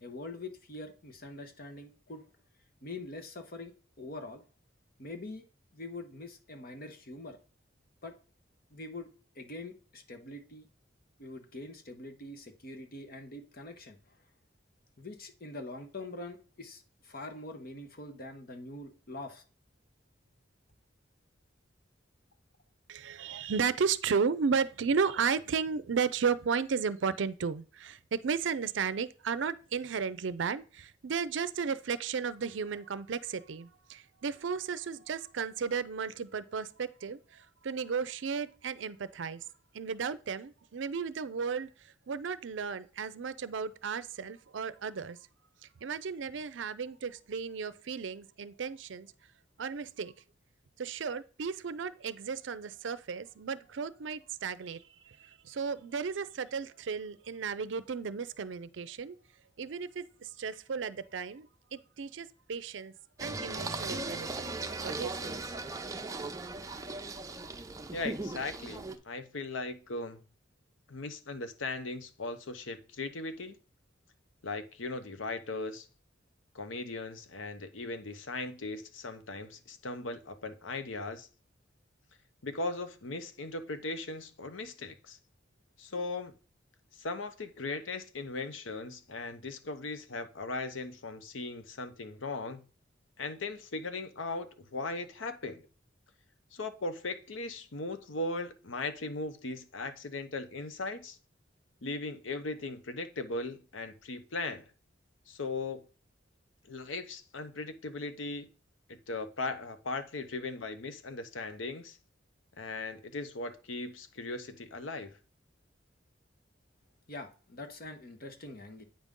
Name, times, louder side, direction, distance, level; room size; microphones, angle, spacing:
voice 1, 0.0-2.2 2.8-4.4 5.0-5.4 5.7-7.4 8.0-8.2 8.7-9.1 9.3-10.7 11.2-14.2 15.0-19.4 117.1-118.8, left 2 dB, 50° left, 1.1 m, -44 dB
voice 2, 22.9-39.4 39.7-41.7 42.1-45.2 45.8-49.1 49.6-50.1 50.8-59.2 59.6-62.9 63.2-64.5 64.8-65.4, right 6 dB, 70° right, 0.5 m, -34 dB
Singing, 63.2-69.0, right 3 dB, 20° right, 0.6 m, -38 dB
voice 3, 67.9-70.2 70.9-73.6 74.4-75.9 76.5-81.3 82.4-85.2 85.8-86.3 86.9-92.6 93.2-95.7 96.5-101.2 101.8-104.6 105.3-105.8 106.7-108.5 108.9-112.0 112.6-115.2, left 3 dB, 90° left, 0.8 m, -38 dB
8.8 x 5.3 x 3.7 m
head